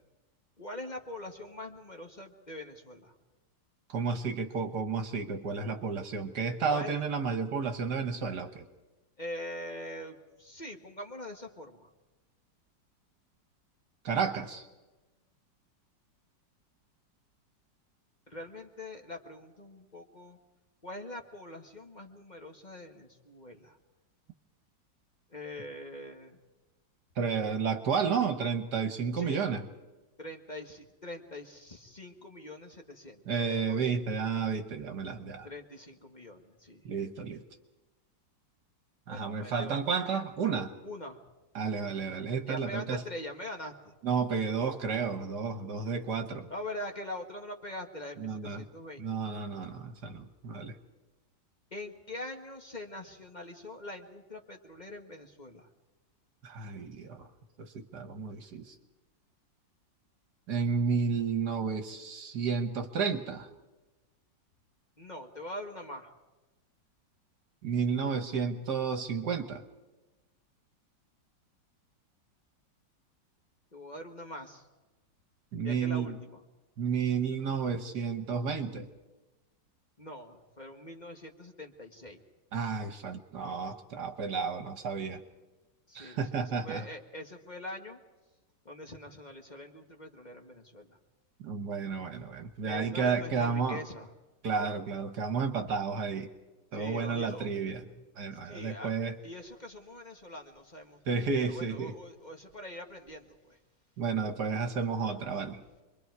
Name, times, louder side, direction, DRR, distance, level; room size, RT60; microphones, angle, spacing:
voice 1, 0.6-3.1 6.7-7.0 7.6-7.7 9.2-11.9 18.3-20.4 20.8-23.8 25.3-26.4 29.2-29.5 30.2-33.9 35.4-36.8 39.1-39.8 40.8-41.2 42.5-43.9 46.5-49.1 51.7-55.7 65.0-66.1 73.7-74.7 75.6-76.4 80.0-82.2 85.9-88.0 88.7-91.0 92.6-94.1 96.7-97.5 98.4-98.9 99.2-101.0 101.5-103.6, left 1 dB, 25° left, 3 dB, 1.7 m, -43 dB
voice 2, 3.9-8.7 14.0-14.7 27.2-29.7 33.3-35.5 36.9-37.4 39.1-40.7 41.6-43.0 44.0-46.5 48.2-48.6 49.0-50.7 56.4-57.3 57.6-58.7 60.5-63.5 67.6-69.6 75.5-76.1 76.8-78.9 82.5-85.2 86.0-86.8 91.4-93.8 94.4-96.3 96.7-97.8 98.2-99.2 101.1-102.0 104.0-105.6, right 5 dB, 65° right, 7 dB, 1.7 m, -32 dB
27.0 x 22.5 x 4.7 m, 1.1 s
omnidirectional pair, 2.0 m